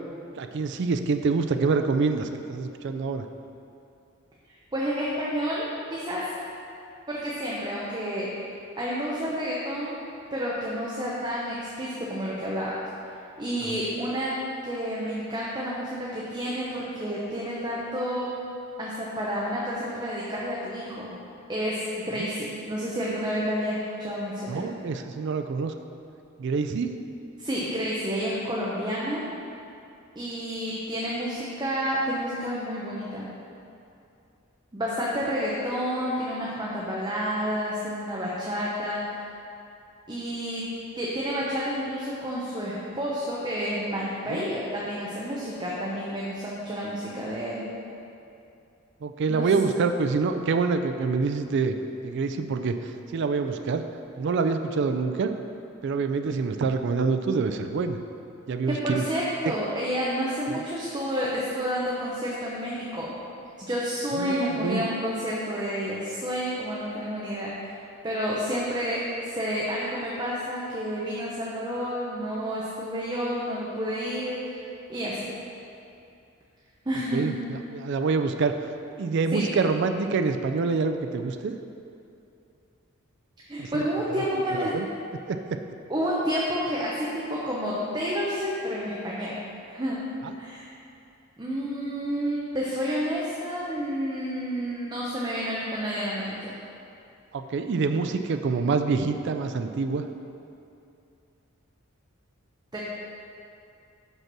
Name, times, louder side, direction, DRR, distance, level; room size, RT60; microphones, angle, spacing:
voice 1, 0.4-3.3 22.2-22.3 24.5-25.7 26.4-26.9 44.3-44.5 49.0-51.7 52.0-53.8 54.2-55.3 55.8-58.0 58.5-59.0 60.5-60.6 64.1-64.8 77.1-78.5 79.0-81.5 83.6-83.8 84.5-84.9 85.3-85.6 90.2-90.3 97.3-100.0, right 4 dB, 55° right, 7 dB, 0.3 m, -26 dB
voice 2, 4.7-5.6 5.9-6.2 7.1-8.2 8.8-10.0 10.3-12.7 13.4-14.3 14.6-18.3 18.8-21.1 21.5-24.6 27.4-29.2 30.2-33.3 34.7-39.0 40.1-40.6 41.0-47.6 49.3-49.5 58.7-63.2 63.6-67.8 68.0-74.6 74.9-75.3 76.8-77.2 79.3-79.5 83.5-84.7 85.9-89.3 89.7-90.0 90.4-90.6 91.4-96.4 102.7-102.9, equal, 20° right, -6 dB, 0.7 m, -30 dB
5.8 x 5.4 x 6.0 m, 2.6 s
head